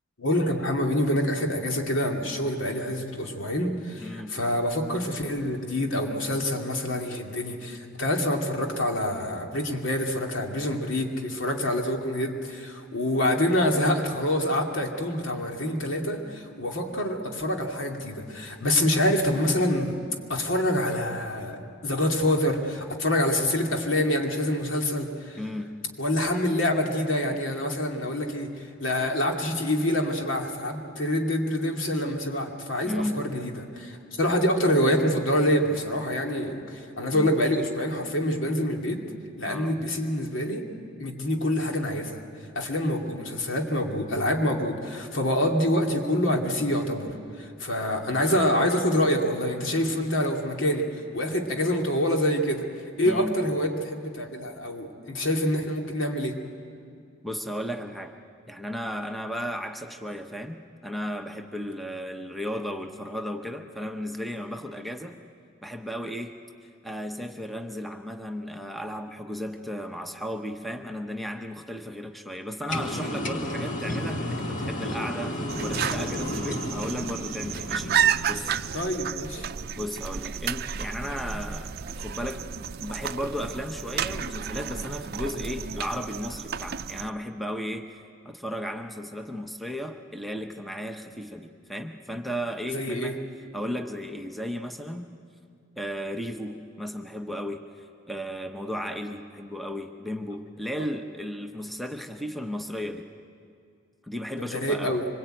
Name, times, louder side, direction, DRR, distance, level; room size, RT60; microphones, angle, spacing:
voice 1, 0.2-20.0 20.3-25.4 26.0-39.0 39.4-40.6 41.0-42.2 42.5-52.6 53.0-56.4 78.7-79.5 92.7-93.2 104.4-105.1, left 1 dB, 80° left, 2 dB, 2.7 m, -26 dB
voice 2, 4.0-4.4 25.3-25.7 32.8-33.3 37.1-37.4 39.4-39.7 53.0-53.4 57.2-58.1 58.5-65.2 65.6-66.3 66.6-78.0 78.3-78.5 79.7-82.4 82.8-93.2 93.5-95.1 95.8-103.1 104.0-105.0, equal, ahead, 5 dB, 0.9 m, -35 dB
sound 1, 72.7-79.0, left 1 dB, 40° left, 1.8 m, -32 dB
sound 2, 75.5-87.1, right 7 dB, 50° right, 0.5 m, -31 dB
25.0 x 22.0 x 9.0 m, 2.3 s
head